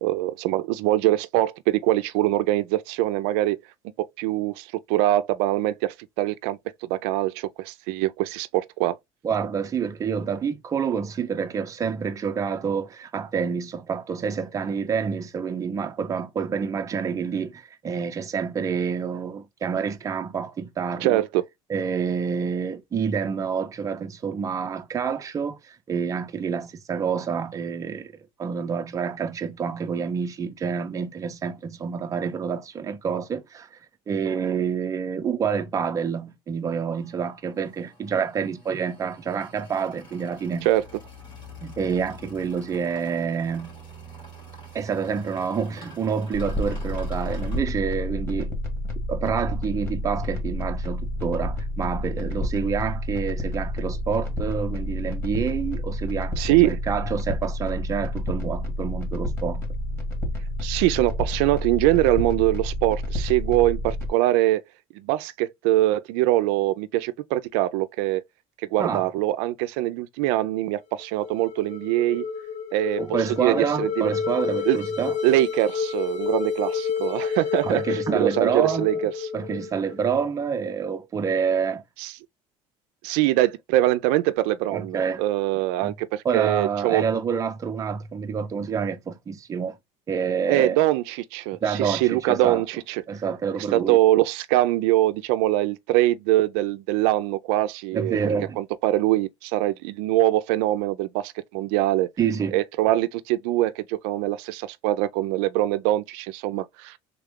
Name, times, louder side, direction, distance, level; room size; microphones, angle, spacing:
voice 1, 0.0-3.6 4.0-9.0 21.0-21.4 40.6-40.8 56.4-56.8 60.6-64.6 65.0-68.2 68.7-72.3 72.7-73.0 73.4-74.1 74.7-74.8 75.2-77.8 78.1-78.9 79.2-79.3 82.0-82.1 83.0-87.0 90.5-93.0 93.7-98.2 98.6-102.1 102.5-107.0, right 15 dB, 85° right, 0.4 m, -23 dB
voice 2, 9.2-21.2 21.7-28.1 28.4-33.8 34.1-40.7 41.6-43.8 44.7-48.5 49.1-59.7 68.8-69.1 73.0-75.1 77.6-79.0 79.3-81.8 84.7-85.2 85.8-85.9 86.2-89.8 90.1-90.8 91.5-92.6 93.1-94.0 97.9-98.6 102.2-102.6, right 6 dB, 25° right, 0.6 m, -28 dB
sound 1, 37.0-47.6, equal, 35° left, 2.2 m, -46 dB
sound 2, 46.3-64.1, left 1 dB, 20° left, 1.6 m, -29 dB
sound 3, 71.0-80.2, left 6 dB, 55° left, 0.9 m, -30 dB
3.5 x 2.3 x 3.6 m
cardioid pair, 130°, 13 cm